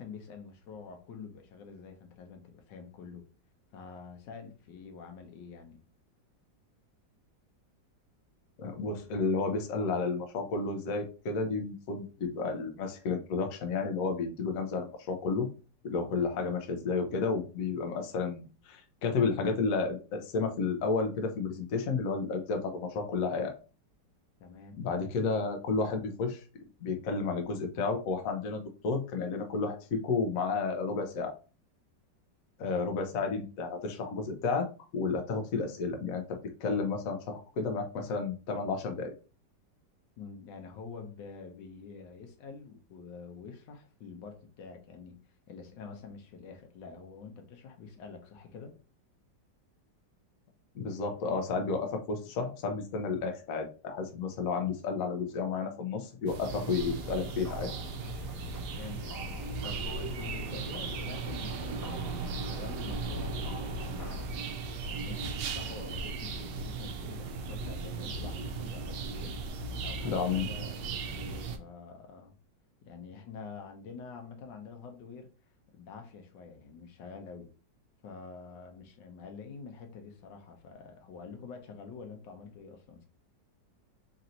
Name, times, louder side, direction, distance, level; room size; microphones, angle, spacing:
voice 1, 0.0-3.2 3.7-5.8 24.4-24.8 40.2-48.8 58.7-59.4 59.6-64.4 64.9-72.3 72.8-75.3 75.7-77.5 78.0-83.1, left 5 dB, 85° left, 1.5 m, -47 dB
voice 2, 8.6-15.5 15.8-23.5 24.8-26.4 26.8-31.3 32.6-39.1 50.7-57.7 70.0-70.5, left 4 dB, 55° left, 1.1 m, -32 dB
sound 1, 56.3-71.6, right 4 dB, 75° right, 1.3 m, -37 dB
sound 2, 56.5-64.3, equal, 15° left, 0.6 m, -45 dB
3.9 x 2.6 x 4.2 m
omnidirectional pair, 2.0 m